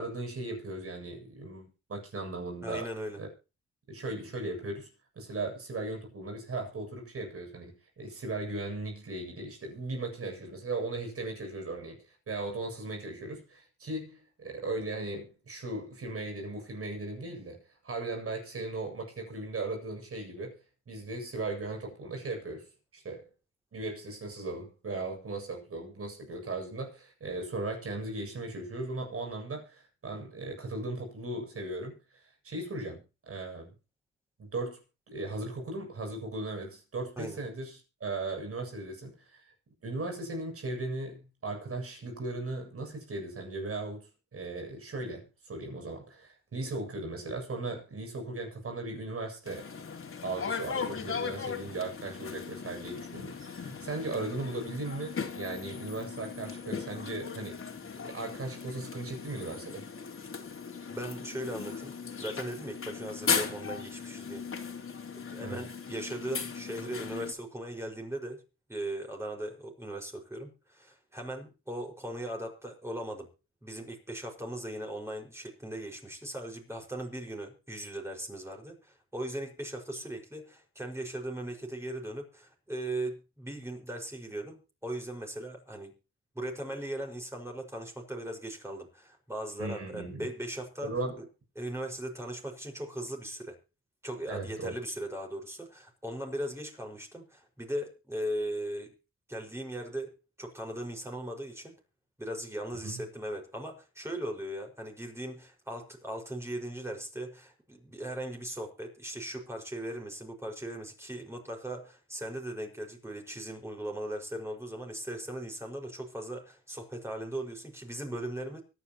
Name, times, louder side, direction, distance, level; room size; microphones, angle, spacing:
voice 1, 0.0-2.9 3.2-3.3 3.9-4.9 5.2-20.6 20.9-22.7 22.9-23.3 23.7-32.0 32.4-33.7 34.4-34.8 35.1-39.2 39.8-49.7 50.2-57.6 57.9-59.8 65.4-65.6 89.6-90.3 90.8-91.3 94.3-94.7 102.8-103.0, right 2 dB, 50° right, 7.7 m, -37 dB
voice 2, 2.6-3.2 37.2-37.4 60.9-61.9 62.2-64.7 65.1-68.4 68.7-73.3 73.6-85.9 86.3-90.9 91.6-93.6 94.0-98.9 99.3-101.8 102.2-118.6, right 1 dB, 10° right, 5.6 m, -38 dB
sound 1, 49.4-67.3, left 6 dB, 45° left, 3.8 m, -38 dB
24.5 x 10.5 x 3.1 m
cardioid pair, 110°, 29 cm